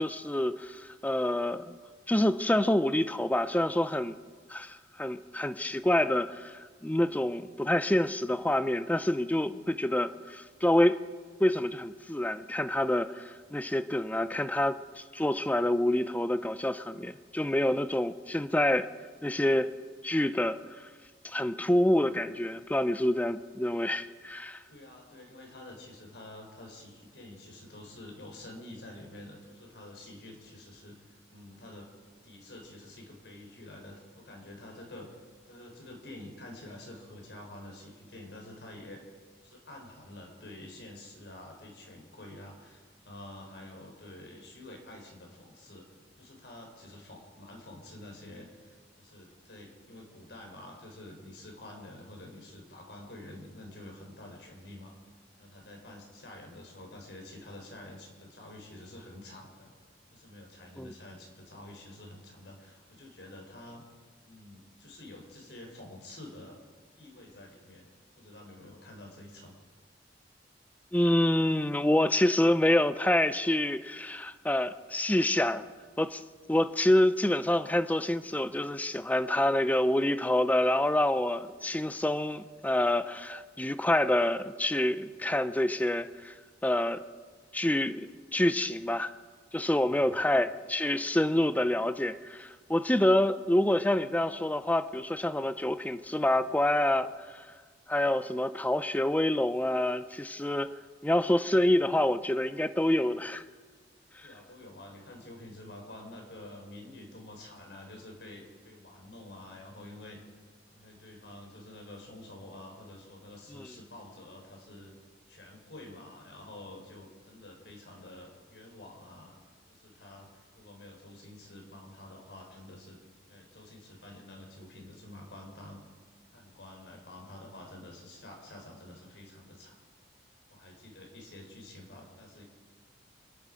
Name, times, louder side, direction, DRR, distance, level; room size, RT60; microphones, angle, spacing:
voice 1, 0.0-1.7 2.1-4.2 4.5-11.0 11.4-18.9 19.2-19.7 20.0-20.9 21.2-24.6 60.8-60.9 70.9-75.6 76.0-76.2 76.5-86.3 86.6-87.0 87.5-89.1 89.5-97.5 97.9-100.7 101.0-103.4 113.6-113.7, left 1 dB, 10° left, 13 dB, 0.5 m, -27 dB
voice 2, 24.7-31.9 32.2-35.1 35.4-39.0 39.4-45.9 46.2-54.9 55.4-59.7 60.1-63.8 64.2-66.6 67.0-67.9 68.2-69.6 89.8-90.2 104.2-110.2 110.7-115.0 115.3-119.4 119.7-123.0 123.3-125.8 126.3-129.8 130.5-132.4, left 1 dB, 80° left, 1 dB, 3.9 m, -48 dB
26.5 x 9.0 x 4.9 m, 1.5 s
head